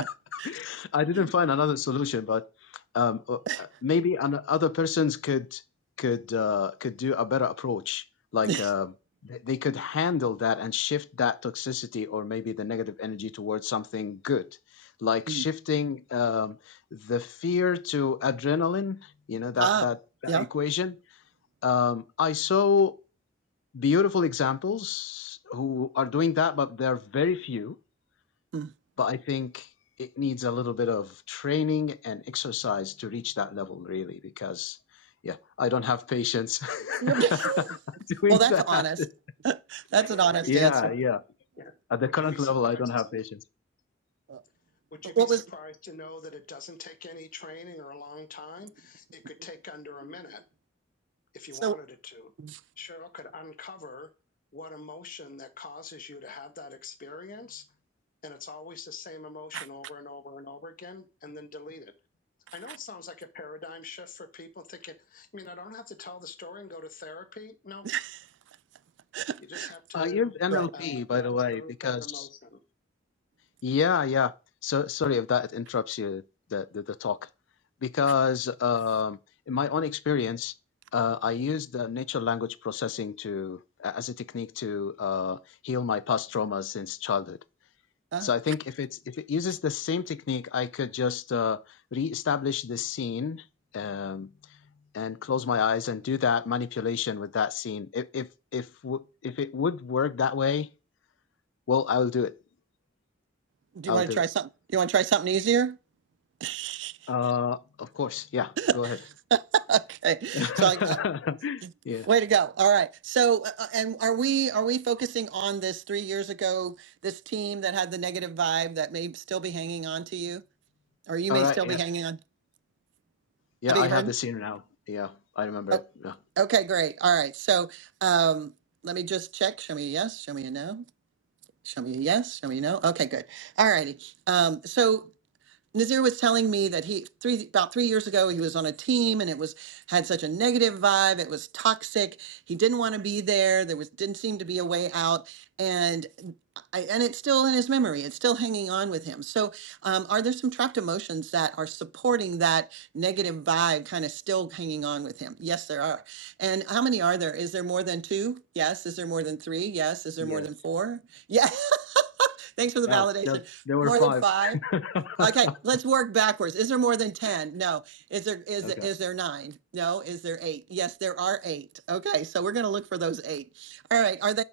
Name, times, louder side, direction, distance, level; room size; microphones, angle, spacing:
voice 1, 0.0-2.5 2.9-5.6 6.0-8.0 8.3-8.9 9.2-14.5 14.8-20.0 20.2-21.0 21.6-23.0 23.7-27.8 29.0-29.7 30.0-34.8 35.2-39.1 40.5-41.2 41.9-43.3 69.9-72.3 73.6-74.3 74.6-76.2 76.5-77.2 77.8-79.2 79.5-80.5 80.9-87.4 88.2-91.6 91.9-93.4 93.7-94.3 94.9-100.7 101.7-102.3 103.9-104.2 107.1-109.0 110.3-112.1 121.3-121.8 123.6-126.1 160.2-160.5 162.9-163.4 163.7-165.5 168.6-168.9, left 6 dB, 80° left, 0.4 m, -28 dB
voice 2, 37.0-37.6 38.3-39.0 39.4-40.7 44.3-44.4 45.2-45.4 51.6-51.8 59.5-59.6 67.9-68.0 69.1-69.7 70.5-70.7 88.1-88.3 103.8-105.8 106.4-106.9 108.6-108.8 109.3-111.0 112.1-116.7 117.0-120.4 121.1-122.2 123.7-124.1 125.7-125.8 126.4-128.5 128.8-130.8 131.7-135.1 135.7-146.3 146.7-161.0 161.3-163.3 163.8-164.6 165.2-174.4, right 7 dB, 65° right, 0.4 m, -26 dB
voice 3, 40.0-41.0 41.6-41.7 42.0-42.8 44.9-50.4 51.3-52.3 52.8-54.1 54.5-57.6 58.2-61.9 62.5-67.9 69.4-70.3 70.7-72.6, left 3 dB, 45° left, 1.1 m, -43 dB
6.7 x 5.4 x 5.9 m
head